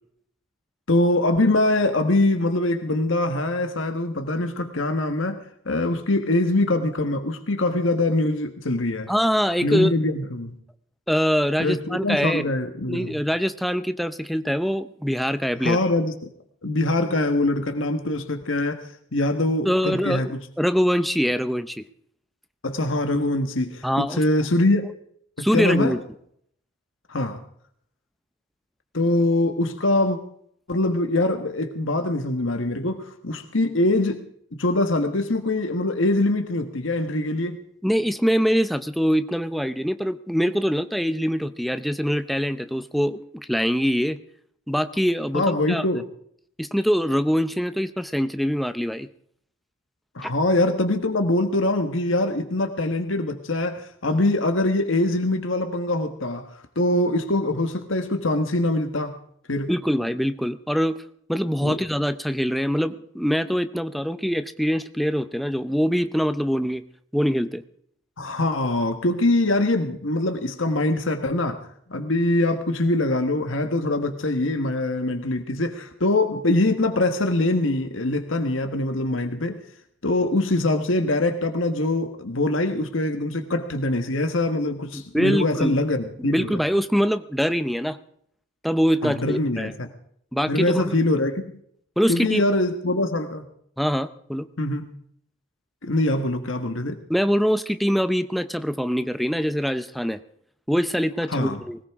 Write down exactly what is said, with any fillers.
तो अभी मैं अभी मतलब एक बंदा है शायद, वो पता नहीं उसका क्या नाम है, अ, उसकी एज भी काफी कम है, उसकी काफी ज्यादा न्यूज चल रही है। हाँ हाँ, एक यंग इंडियन अ, राजस्थान का चौदह है। साल का है लड़का। नहीं, राजस्थान की तरफ से खेलता है वो। बिहार का है प्लेयर। हाँ राजस्थान बिहार का है वो लड़का, नाम तो उसका क्या है, यादव अ, करके है कुछ। र- रघुवंशी है, रघुवंशी। अच्छा हाँ रघुवंशी। हाँ कुछ उस- सूर्य, क्या सूर्य नाम है। रघुवंशी। हाँ तो उसका मतलब यार एक बात नहीं समझ में आ रही मेरे को, उसकी एज चौदह साल है, तो इसमें कोई मतलब एज लिमिट नहीं होती क्या एंट्री के लिए। नहीं, इसमें मेरे हिसाब से तो इतना मेरे को आइडिया नहीं, पर मेरे को तो नहीं लगता एज लिमिट होती है यार। जैसे मतलब टैलेंट है तो उसको खिलाएंगे ये। बाकी अब हाँ बताओ वही क्या तो। होता है। इसने तो, रघुवंशी ने तो इस पर सेंचुरी भी मार ली भाई। हाँ यार तभी तो मैं बोल तो रहा हूँ कि यार इतना टैलेंटेड बच्चा है। अभी अगर ये एज लिमिट वाला पंगा होता तो इसको हो सकता है इसको चांस ही ना मिलता फिर। बिल्कुल भाई, बिल्कुल। और मतलब तो बहुत ही ज्यादा अच्छा खेल रहे हैं। मतलब मैं तो इतना बता रहा हूँ कि एक्सपीरियंस्ड प्लेयर होते हैं ना जो, वो भी इतना मतलब वो नहीं वो नहीं खेलते। हाँ क्योंकि यार ये मतलब इसका माइंड सेट है ना, अभी आप कुछ भी लगा लो, है तो थोड़ा बच्चा ये मेंटलिटी से, तो ये इतना प्रेशर ले नहीं लेता नहीं है अपने मतलब माइंड पे। तो उस हिसाब से डायरेक्ट अपना जो बोल आई उसको एकदम से कट देने से, ऐसा मतलब कुछ मेरे को ऐसा बिल्कुल लग रहा है फील हो बिल्कुल रहा भाई, है। उसमें मतलब डर ही नहीं है ना। तब वो इतना हाँ अच्छा डर खेल नहीं रहा है है। ऐसा। मेरे बाकी को तो ऐसा मतलब फील हो रहा है कि मतलब उसकी क्योंकि टीम। यार चौदह साल का। हाँ हाँ, बोलो। हम्म हम्म। नहीं आप बोलो क्या बोल रहे थे। मैं बोल रहा हूँ उसकी टीम अभी इतना अच्छा परफॉर्म नहीं कर रही ना, जैसे राजस्थान है। वो इस साल इतना अच्छा नहीं कर हाँ रही।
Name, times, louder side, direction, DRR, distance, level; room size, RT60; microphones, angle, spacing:
voice 1, 0.9-9.1 9.6-10.5 11.6-13.2 15.6-16.1 16.6-20.4 22.6-24.9 25.4-26.0 27.1-27.4 28.9-30.2 30.7-34.2 34.5-37.6 45.3-46.1 50.1-56.5 56.7-59.2 59.5-59.7 61.6-61.8 68.2-71.6 71.9-79.6 80.0-86.6 89.0-89.9 90.5-91.5 92.1-93.4 94.6-94.9 95.8-97.0 101.3-101.6, left 2 dB, 80° left, 6 dB, 1.5 m, -23 dB
voice 2, 9.1-9.9 11.1-12.4 12.9-15.8 19.6-21.8 23.8-24.2 25.4-26.0 37.8-44.2 44.7-45.9 46.6-49.1 50.2-50.3 59.7-61.0 61.3-66.8 67.1-67.6 85.1-85.7 86.2-88.0 88.6-89.7 90.3-91.0 92.0-92.4 93.8-94.5 97.1-100.2 100.7-101.8, equal, ahead, 10 dB, 0.7 m, -23 dB
20.5 x 19.0 x 3.7 m, 0.67 s
head